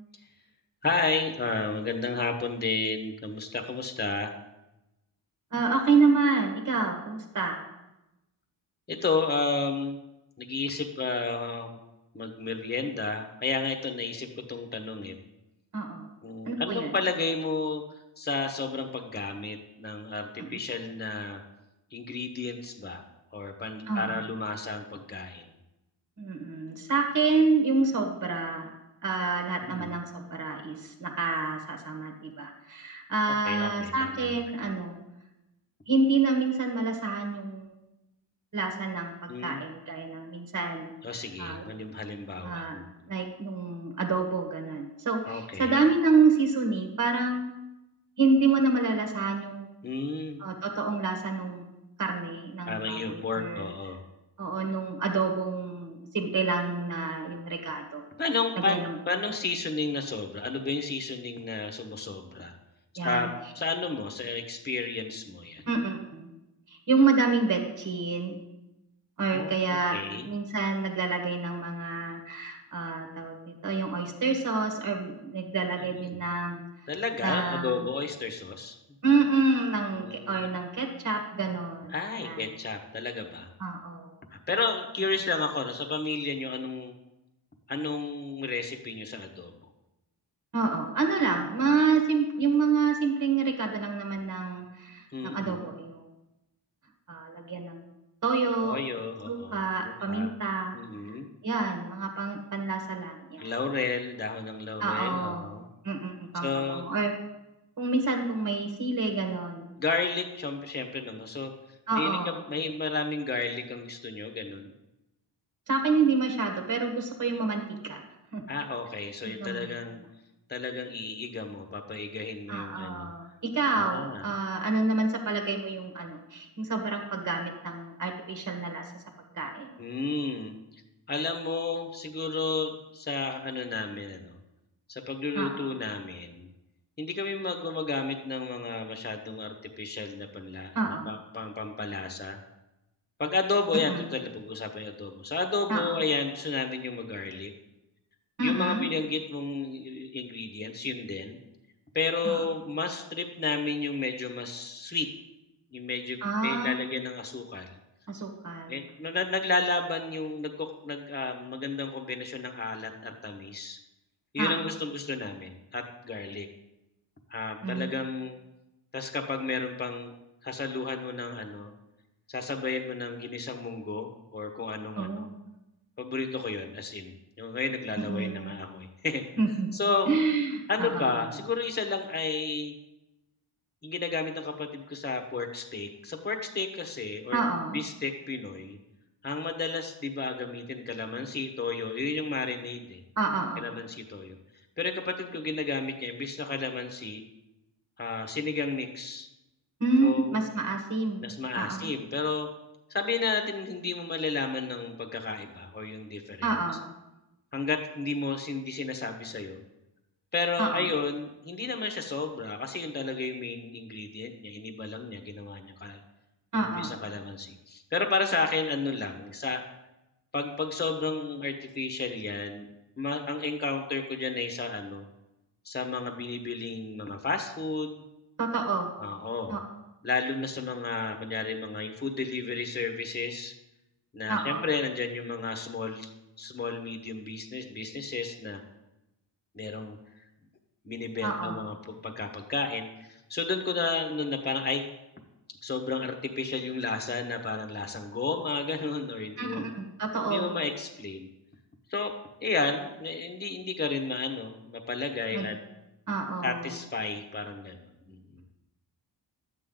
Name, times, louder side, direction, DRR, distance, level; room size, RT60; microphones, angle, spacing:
voice 1, 0.8-4.3 8.9-10.0 10.4-11.8 12.1-15.2 16.2-17.8 18.2-21.4 21.9-23.0 23.3-25.5 29.6-29.9 33.3-34.4 39.3-39.6 41.0-43.1 45.2-45.8 49.8-50.4 52.7-54.0 58.2-58.8 59.1-62.5 63.0-63.3 63.5-65.6 69.3-70.3 76.1-76.2 76.9-78.8 79.9-80.4 81.9-83.5 84.3-86.9 87.7-89.5 95.1-95.7 98.6-100.3 100.7-101.3 103.4-105.6 106.4-106.9 109.8-111.5 111.9-114.7 118.5-120.0 120.5-123.1 123.8-124.3 129.8-130.6 131.1-134.3 134.9-136.5 137.0-142.4 143.2-147.5 148.4-151.4 151.9-155.1 155.7-157.7 158.7-163.8 164.3-166.5 167.3-168.4 168.9-170.1 170.4-171.7 172.3-175.3 176.0-179.2 179.7-180.1 180.7-182.7 183.8-187.4 187.7-188.8 189.2-193.0 193.6-194.3 194.8-197.2 198.0-199.3 200.0-200.3 201.2-202.5 202.9-206.5 207.5-209.6 210.3-216.0 216.5-219.6 220.3-222.7 223.0-225.1 225.6-228.0 229.0-229.5 230.0-233.5 234.1-236.1 236.4-238.6 239.5-240.0 240.8-244.8 245.6-249.6 250.3-251.3 251.9-252.1 252.4-255.5 256.4-258.2, left 4 dB, 20° left, 4 dB, 1.1 m, -32 dB
voice 2, 5.5-7.6 15.7-16.1 16.4-17.0 20.4-20.6 23.9-24.1 26.2-28.7 29.0-35.0 35.9-37.7 38.5-41.6 42.4-42.8 43.1-47.6 48.2-49.7 50.4-51.7 52.0-53.7 54.4-58.1 58.6-59.0 63.0-63.3 65.7-66.3 66.7-68.4 69.2-70.0 70.2-76.6 77.2-77.8 79.0-82.4 83.6-84.1 90.5-96.1 97.1-97.9 98.2-98.8 99.3-100.8 101.4-103.5 104.8-105.4 105.8-107.1 107.8-109.7 111.9-112.4 115.7-118.0 118.3-118.5 119.2-119.7 122.5-128.9 129.3-129.8 135.3-135.7 140.7-141.1 143.9-144.0 145.7-146.0 148.4-148.9 152.2-152.4 156.2-156.9 158.1-158.8 164.4-164.7 167.6-167.9 175.0-175.3 178.0-178.5 179.4-179.8 180.0-181.3 187.3-187.8 193.2-193.6 199.8-201.3 201.5-201.9 206.4-206.8 210.6-210.9 216.5-217.0 228.4-228.9 229.5-229.6 234.3-234.6 241.2-241.6 249.4-250.5 255.3-255.5 256.1-256.8, right 4 dB, 40° right, 4 dB, 1.4 m, -28 dB
12.5 x 8.7 x 3.9 m, 0.92 s
wide cardioid pair, 140°, 45 cm